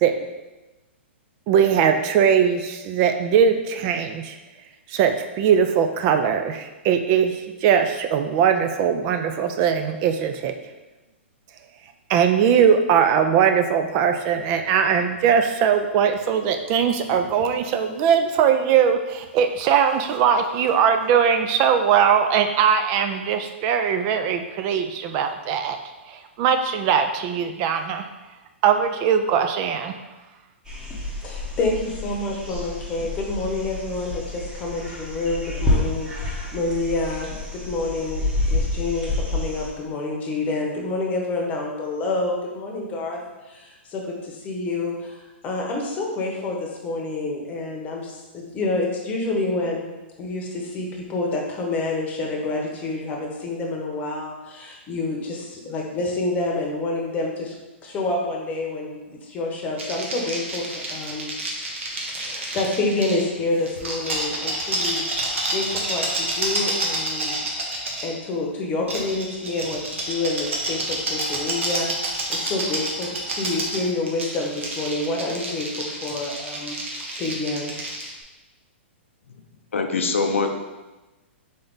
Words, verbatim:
that we have trees that do change such beautiful colors. It is just a wonderful, wonderful thing, isn't it? And you are a wonderful person, and I am just so grateful that things are going so good for you. It sounds like you are doing so well, and I am just very, very pleased about that. Much love to you, Donna. Over to you, Gaussian. Thank you so much, Mama Kay. Good morning, everyone that just come into the room. Good morning, Maria. Good morning, Miss Jeannie, for coming up. Good morning, Jaden. Good morning, everyone down below. Good morning, Garth. So good to see you. Uh, I'm so grateful this morning, and I'm, you know, it's usually when you used to see people that come in and share their gratitude. You haven't seen them in a while. You just like missing them and wanting them to show up one day when it's your show. So I'm so grateful um, that Fabian is here this morning, and truly grateful for what you do, um, and to, to your community and what you do in the space of social media. I'm so grateful to hear your wisdom this morning. What are you grateful for, um, Fabian? Thank you so much.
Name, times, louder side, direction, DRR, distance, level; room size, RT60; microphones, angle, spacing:
voice 1, 1.5-4.4 4.9-10.5 12.1-25.8 26.1-28.1 28.6-29.9, right 7 dB, 35° right, 7 dB, 0.3 m, -20 dB
sound 1, 30.6-39.7, left 2 dB, 10° right, 1.1 m, -28 dB
voice 2, 31.2-38.2 38.5-43.2 43.5-49.8 50.2-57.5 57.8-61.3 62.2-76.8 77.1-77.7, left 2 dB, 25° left, -1 dB, 0.9 m, -28 dB
sound 2, 59.8-63.2 63.7-68.1 68.9-78.1, right 1 dB, 80° right, 1.1 m, -29 dB
voice 3, 79.7-80.5, left 4 dB, 90° left, 4 dB, 0.5 m, -22 dB
3.9 x 3.4 x 3.9 m, 1.1 s
hypercardioid pair, 135°, 7 cm